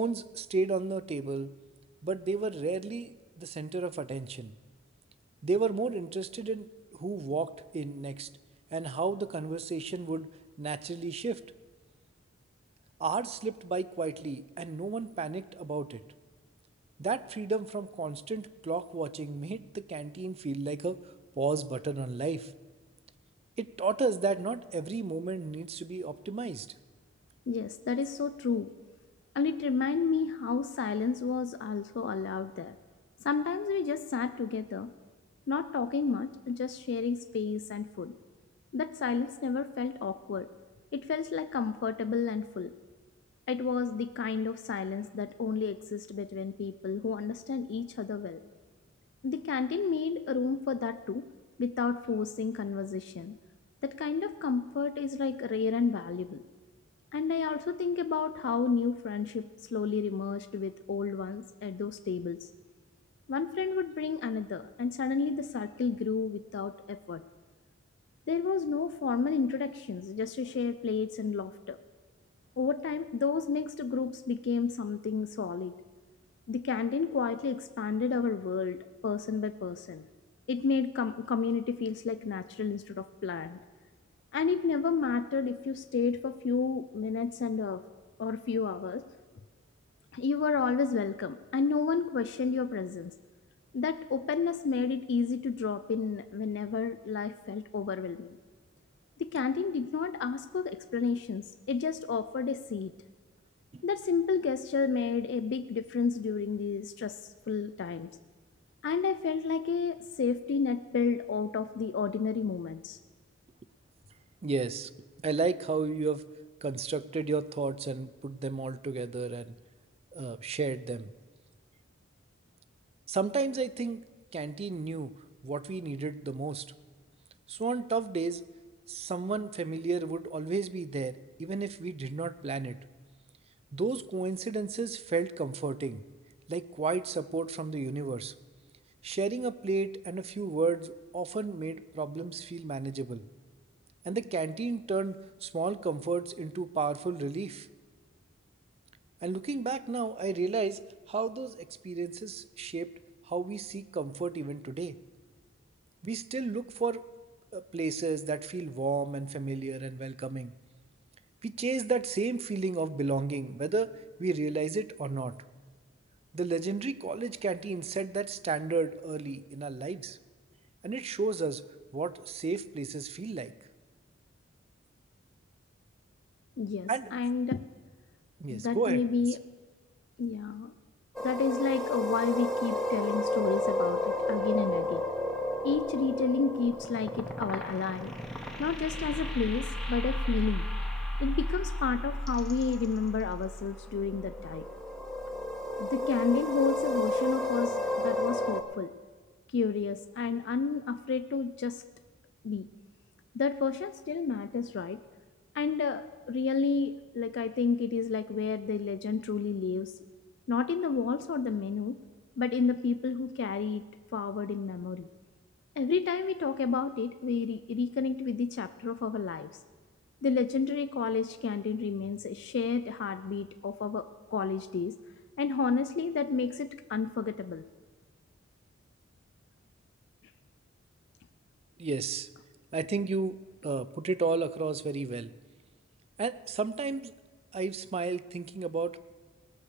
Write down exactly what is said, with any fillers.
Phones stayed on the table, but they were rarely the center of attention. They were more interested in who walked in next and how the conversation would naturally shift. Hours slipped by quietly and no one panicked about it. That freedom from constant clock watching made the canteen feel like a pause button on life. It taught us that not every moment needs to be optimized. Yes, that is so true. And it reminded me how silence was also allowed there. Sometimes we just sat together, not talking much, just sharing space and food. That silence never felt awkward. It felt like comfortable and full. It was the kind of silence that only exists between people who understand each other well. The canteen made room for that too, without forcing conversation. That kind of comfort is like rare and valuable. And I also think about how new friendships slowly emerged with old ones at those tables. One friend would bring another, and suddenly the circle grew without effort. There was no formal introductions, just to share plates and laughter. Over time, those mixed groups became something solid. The canteen quietly expanded our world, person by person. It made com- community feels like natural instead of planned. And it never mattered if you stayed for few minutes and uh, or few hours. You were always welcome, and no one questioned your presence. That openness made it easy to drop in whenever life felt overwhelming. The canteen did not ask for explanations, it just offered a seat. That simple gesture made a big difference during these stressful times, and I felt like a safety net built out of the ordinary moments. Yes, I like how you have constructed your thoughts and put them all together and uh, shared them. Sometimes I think canteen knew what we needed the most. So on tough days, someone familiar would always be there, even if we did not plan it. Those coincidences felt comforting, like quiet support from the universe. Sharing a plate and a few words often made problems feel manageable. And the canteen turned small comforts into powerful relief. And looking back now, I realize how those experiences shaped how we seek comfort even today. We still look for uh, places that feel warm and familiar and welcoming. We chase that same feeling of belonging, whether we realize it or not. The legendary college canteen set that standard early in our lives, and it shows us what safe places feel like. Yes, And and yes, that go may ahead. be, yeah, that is like uh, why we keep telling stories about it again and again. Each retelling keeps like it all alive, not just as a place, but a feeling. It becomes part of how we remember ourselves during that time. The candle holds a version of us that was hopeful, curious, and unafraid to just be. That version still matters, right? And uh, really, like, I think it is like where the legend truly lives, not in the walls or the menu, but in the people who carry it forward in memory. Every time we talk about it, we re- reconnect with the chapter of our lives. The legendary college canteen remains a shared heartbeat of our college days, and honestly, that makes it unforgettable. Yes, I think you uh, put it all across very well. And sometimes I smile thinking about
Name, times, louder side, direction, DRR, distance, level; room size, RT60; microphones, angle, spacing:
voice 1, 0.0-1.5 2.0-4.5 5.4-8.3 8.7-10.3 10.6-11.4 13.0-16.0 17.0-21.0 21.4-22.5 23.6-26.7 103.7-103.8 114.4-114.9 115.2-116.2 116.6-119.5 120.1-121.1 123.1-124.0 124.3-125.1 125.4-126.6 127.5-128.4 128.9-132.8 133.7-136.0 136.5-138.3 139.0-143.2 144.0-147.7 149.2-150.8 151.1-152.9 153.3-155.0 156.0-157.0 157.5-160.5 161.4-163.9 164.2-165.3 166.3-170.2 170.8-171.6 171.9-173.5 176.9-177.1 178.4-179.0 231.8-232.3 232.7-233.4 233.6-235.3 236.2-237.1 237.5-239.0, right 4 dB, 30° right, 17 dB, 0.3 m, -33 dB
voice 2, 27.5-28.7 29.3-32.8 33.2-34.9 35.5-38.1 38.7-40.5 40.9-42.7 43.5-48.4 49.2-51.2 51.6-53.4 53.8-56.4 57.1-62.5 63.3-67.2 68.3-71.8 72.6-75.8 76.5-80.1 80.5-83.6 84.3-87.8 88.2-89.0 90.1-93.1 93.7-98.4 99.2-102.9 103.8-108.1 108.8-113.0 176.6-177.6 178.5-179.4 180.2-180.7 181.2-185.0 185.6-188.1 188.6-190.7 191.2-194.7 195.8-198.9 199.5-201.8 202.4-202.7 203.3-205.0 205.5-209.9 210.5-212.0 212.4-213.8 214.1-215.1 215.8-219.5 220.2-224.9 225.4-227.6, left 5 dB, 60° left, 11 dB, 0.3 m, -31 dB
sound 1, 181.2-198.6, left 1 dB, ahead, 0.9 m, -32 dB
18.0 x 6.7 x 6.5 m, 1.4 s
head